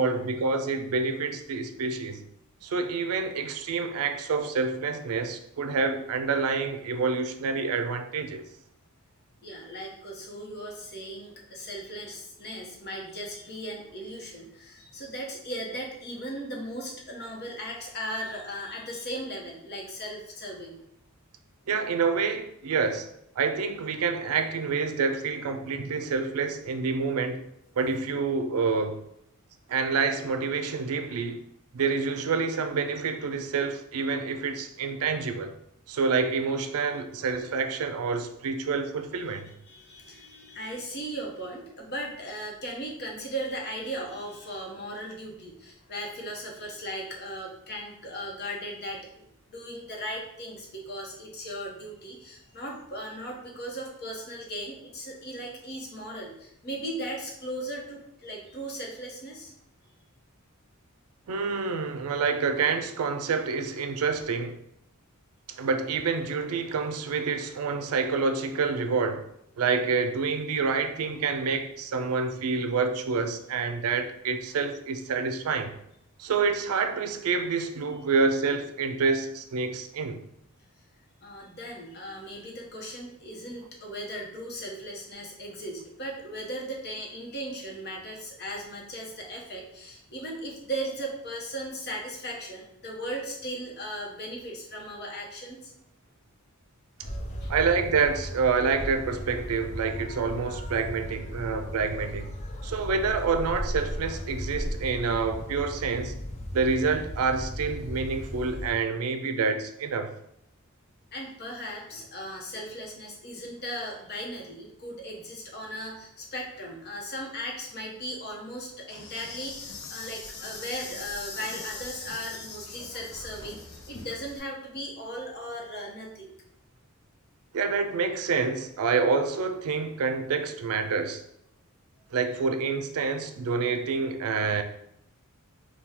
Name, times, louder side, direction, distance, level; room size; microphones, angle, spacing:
voice 1, 0.0-2.2 2.6-8.5 21.7-23.1 23.4-27.4 27.8-29.0 29.7-31.4 31.7-35.6 35.9-39.5 61.3-64.6 65.5-69.3 69.6-75.7 76.2-80.2 97.0-97.1 97.5-102.3 102.6-106.2 106.5-110.1 127.5-131.2 132.1-134.6, right 4 dB, 80° right, 0.4 m, -27 dB
voice 2, 9.4-20.8 39.3-59.5 81.2-95.7 97.4-97.5 111.1-126.3 134.4-134.6, equal, 50° left, 0.9 m, -37 dB
sound 1, 97.0-108.7, equal, 30° left, 0.6 m, -36 dB
Insect, 118.9-124.4, left 4 dB, 75° left, 0.7 m, -41 dB
3.6 x 2.3 x 4.3 m
head